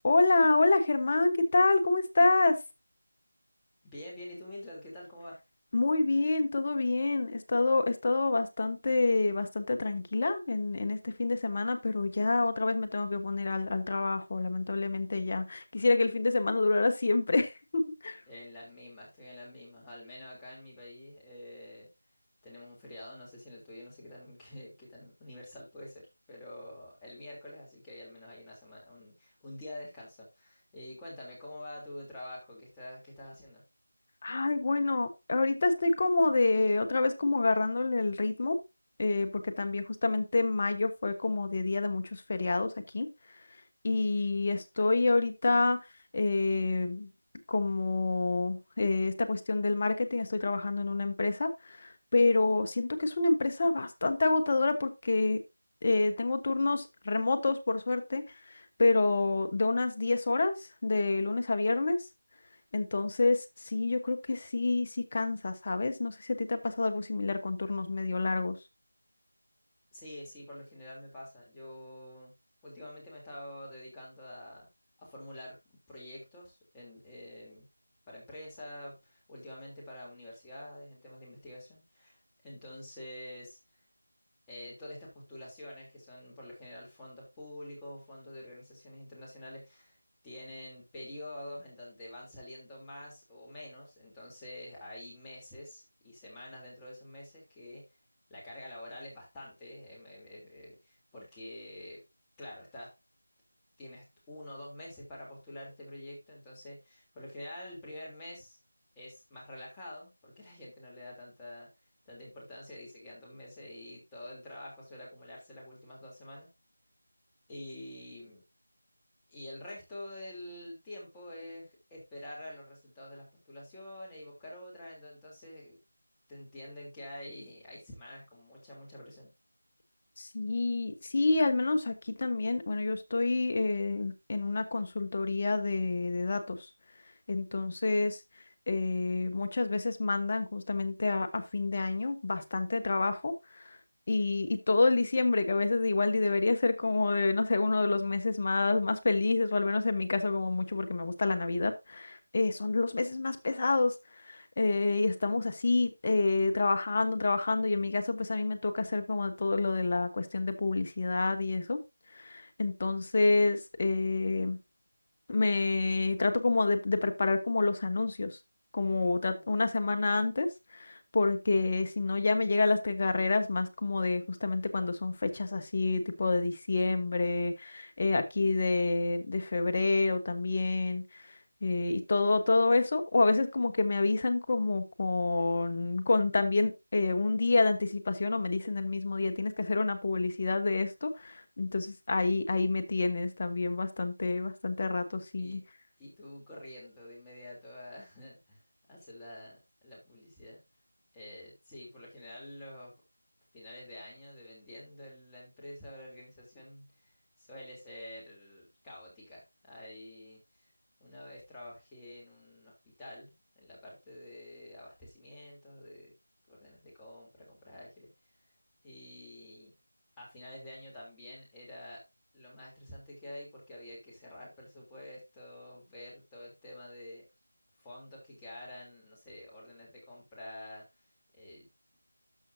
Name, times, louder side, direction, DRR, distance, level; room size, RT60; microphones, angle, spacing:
voice 1, 0.0-2.6 5.7-18.2 34.2-38.6 39.0-43.1 43.8-45.8 46.1-47.1 47.5-55.4 55.8-62.0 62.7-68.6 130.2-136.6 137.3-138.2 138.7-143.8 144.1-161.8 162.1-164.6 165.3-168.4 168.7-195.6, left 3 dB, 40° left, 8 dB, 1.1 m, -28 dB
voice 2, 3.8-5.4 18.3-21.9 22.4-33.6 52.5-52.6 69.9-72.3 72.6-74.7 75.0-75.6 75.9-77.7 78.1-82.2 82.4-83.6 84.5-90.0 90.2-97.8 98.3-102.0 102.4-102.9 103.8-108.6 108.9-111.7 112.0-116.5 117.5-118.4 119.3-125.8 126.3-129.3 169.2-169.6 195.4-195.6 196.0-198.6 198.9-200.6 201.1-202.9 203.5-207.1 207.4-210.4 211.0-216.1 216.5-218.1 218.8-219.7 220.2-222.0 222.3-227.2 227.8-230.8 231.3-231.7, left 1 dB, 10° left, -6 dB, 3.3 m, -47 dB
12.5 x 6.1 x 2.7 m, 0.24 s
figure-of-eight pair, 170°, 0 cm